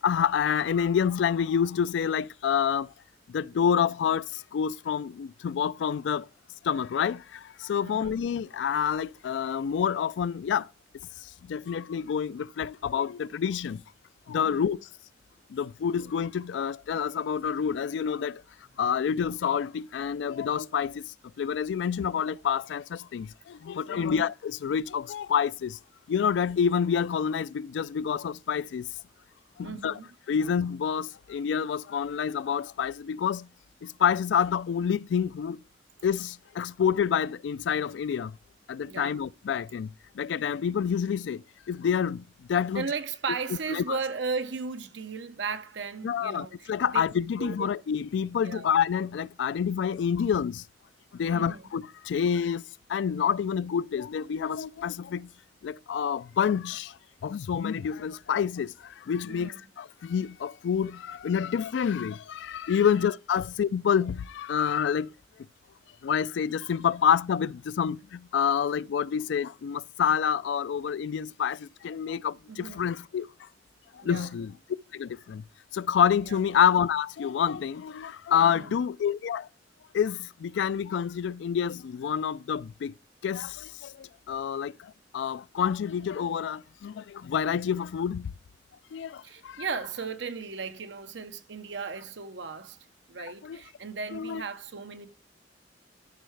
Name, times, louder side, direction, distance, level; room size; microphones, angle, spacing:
voice 1, 0.0-2.9 3.3-6.3 6.6-10.7 11.2-13.8 14.3-14.8 15.5-18.4 18.8-21.1 21.4-25.8 26.1-28.9 29.6-29.9 30.3-33.5 33.8-35.6 36.0-38.3 38.7-39.9 40.2-41.4 41.7-42.2 42.5-42.8 43.7-43.8 46.0-50.6 51.1-52.6 52.9-55.3 55.6-57.0 57.2-65.1 66.0-73.3 74.0-74.5 74.9-75.4 75.7-79.5 79.9-82.9 83.2-88.3 88.9-89.6 93.4-93.6 94.1-94.4, left 7 dB, 75° left, 0.3 m, -28 dB
voice 2, 7.8-8.2 14.4-14.7 16.0-16.1 23.9-24.3 29.6-30.1 38.8-39.2 42.7-47.0 47.4-47.7 48.4-48.7 51.3-51.7 59.3-59.6 62.8-63.1 72.5-72.8 74.0-74.3 76.2-76.4 78.4-78.8 89.2-92.8 93.1-95.1, right 5 dB, 75° right, 0.8 m, -36 dB
13.0 x 4.7 x 3.2 m
head